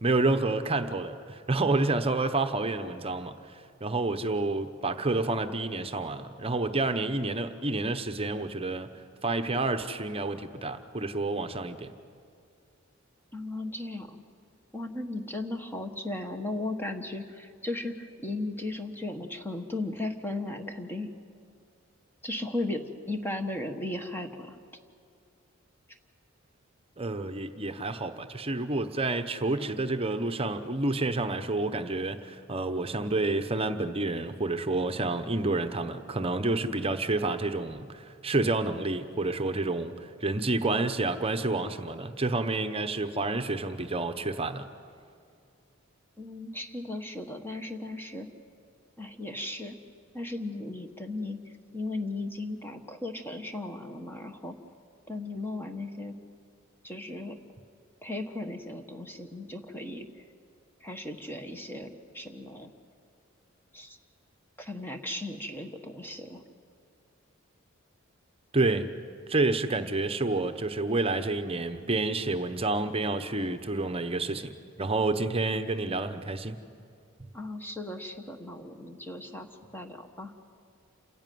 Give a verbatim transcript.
没有任何看头的。然后我就想稍微发好一点的文章嘛，然后我就把课都放在第一年上完了。然后我第二年一年的一年的时间，我觉得发一篇二区应该问题不大，或者说往上一点。啊，这样，哇，那你真的好卷啊！那我感觉就是以你这种卷的程度，你在芬兰肯定就是会比一般的人厉害吧？呃，也也还好吧。就是如果在求职的这个路上路线上来说，我感觉呃，我相对芬兰本地人或者说像印度人他们，可能就是比较缺乏这种社交能力，或者说这种人际关系啊、关系网什么的，这方面应该是华人学生比较缺乏的。嗯，是的，是的，但是但是，哎，也是，但是你你等你，因为你已经把课程上完了嘛，然后等你弄完那些就是 paper 那些的东西，你就可以开始卷一些什么 connection 之类的东西了。对，这也是感觉是我就是未来这一年边写文章边要去注重的一个事情。然后今天跟你聊得很开心。啊，是的，是的，那我们就下次再聊吧。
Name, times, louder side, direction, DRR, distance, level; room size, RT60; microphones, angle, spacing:
voice 1, 0.0-8.9 9.2-11.9 27.0-44.6 68.5-68.9 69.3-74.5 74.8-76.6, right 2 dB, 30° right, 9 dB, 1.0 m, -29 dB
voice 2, 13.3-14.2 14.7-21.1 22.2-24.6 46.2-48.3 49.0-49.8 50.1-51.4 51.7-54.6 55.1-56.1 56.8-57.4 58.0-60.2 60.8-62.7 63.7-64.0 64.6-66.4 77.3-79.5 79.7-80.3, left 2 dB, 10° left, 5 dB, 1.3 m, -36 dB
28.0 x 16.5 x 9.4 m, 2.3 s
head